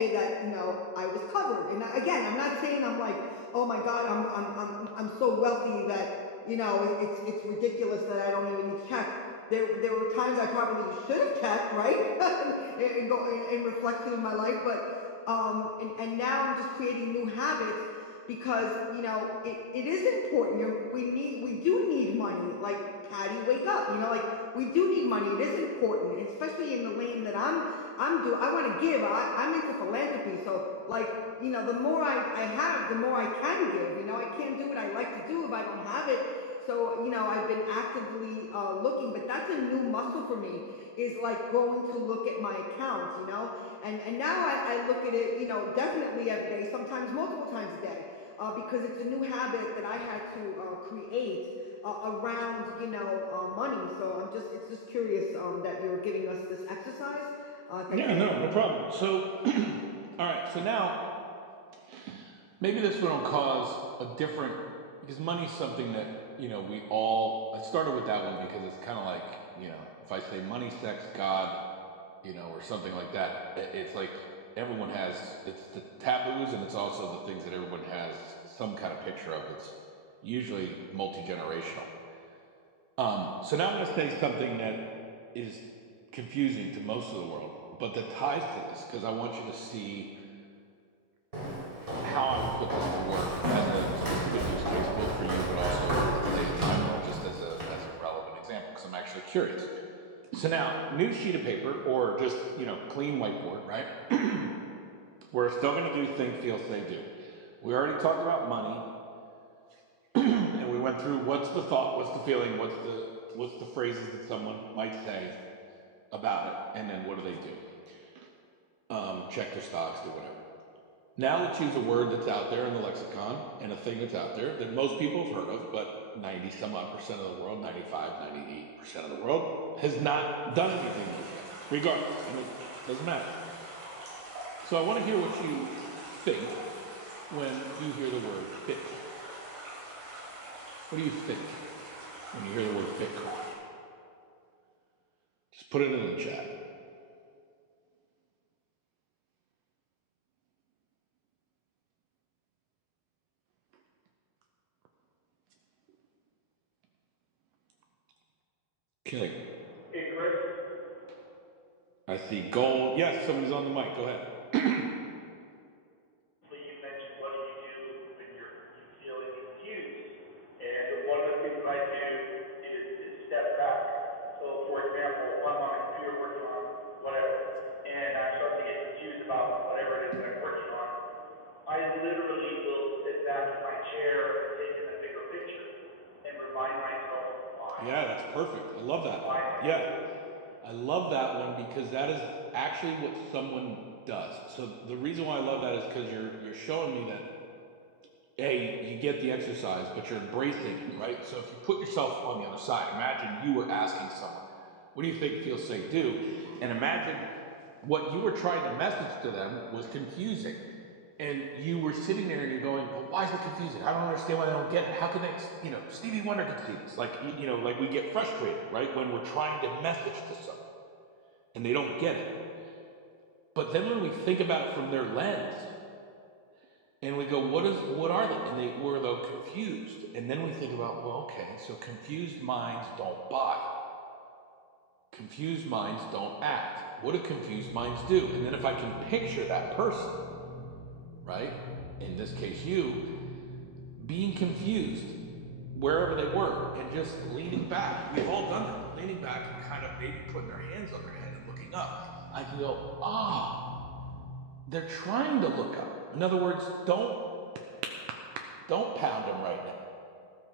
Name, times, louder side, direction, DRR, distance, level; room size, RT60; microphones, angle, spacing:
voice 1, 0.0-6.1 6.4-9.1 9.5-14.8 15.3-31.1 31.4-51.4 51.8-58.3, left 4 dB, 80° left, 1 dB, 2.3 m, -31 dB
voice 2, 57.9-61.1 61.9-64.6 65.0-71.6 72.2-74.3 74.6-79.7 80.2-81.9 83.0-84.9 85.4-85.7 86.1-87.5 87.8-90.3 92.0-99.8 100.3-104.6 105.3-108.9 110.1-115.4 116.1-118.3 118.9-120.4 121.2-131.4 131.7-132.5 132.9-133.7 134.6-135.7 136.1-136.7 137.3-139.1 140.9-141.6 142.3-143.4 145.5-146.5 159.1-159.4 161.1-161.2 162.1-165.0 180.1-180.2 187.8-189.3 189.6-190.0 190.6-197.3 198.4-204.4 205.0-207.4 207.8-210.8 211.2-220.6 221.5-222.3 222.6-222.7 223.6-225.7 227.0-233.7 235.1-240.1 241.2-241.6 242.0-243.2 244.0-245.1 245.8-253.6 254.7-257.3 257.6-259.7, right 6 dB, 85° right, 3 dB, 2.5 m, -32 dB
Walk footsteps, 91.3-97.8, equal, 10° right, 3.7 m, -31 dB
sound 1, 130.5-143.5, right 1 dB, 50° right, 5.5 m, -44 dB
voice 3, 159.8-161.0 166.4-168.5 168.7-172.3 172.6-174.1 174.3-176.7 177.0-181.3 181.6-185.6 186.1-187.9 189.2-189.8 190.3-190.5 190.8-190.9, equal, 60° left, -8 dB, 1.2 m, -33 dB
sound 2, 237.4-254.4, left 1 dB, 30° right, 3.1 m, -43 dB
20.0 x 13.0 x 3.7 m, 2.4 s
omnidirectional pair, 5.7 m